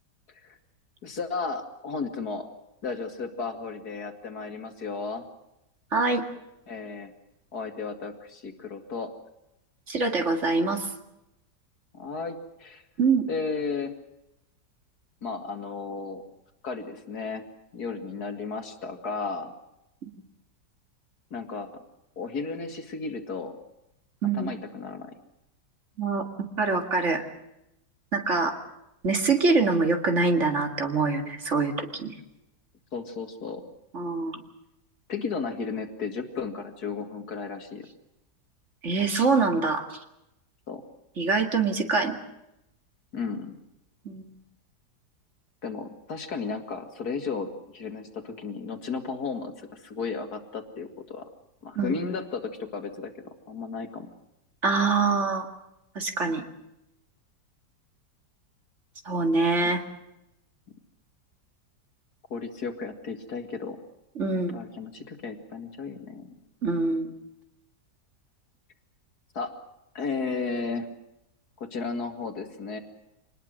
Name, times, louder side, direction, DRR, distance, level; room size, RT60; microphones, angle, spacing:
voice 1, 1.0-2.5 2.8-5.2 6.7-7.1 7.5-9.1 11.9-12.8 13.3-13.9 15.2-16.2 16.6-17.4 17.7-19.5 21.3-21.7 22.2-23.6 24.3-25.1 32.9-33.6 35.1-37.9 40.7-40.8 43.1-43.6 45.6-51.3 51.6-53.1 53.5-54.1 62.3-63.8 64.3-66.3 69.3-69.5 69.9-70.9 71.6-72.8, left 4 dB, 65° left, 5 dB, 2.5 m, -34 dB
voice 2, 5.9-6.2 9.9-10.9 13.0-13.2 20.2-20.3 24.2-24.5 26.0-26.2 26.6-27.3 28.1-28.6 29.0-32.2 33.9-34.4 38.8-40.0 41.2-42.2 44.1-44.3 51.8-52.0 54.6-55.5 56.0-56.4 59.1-59.8 64.2-64.6 66.6-67.1, right 3 dB, 45° right, 4 dB, 2.3 m, -24 dB
25.5 x 20.0 x 6.4 m, 0.88 s
omnidirectional pair, 1.8 m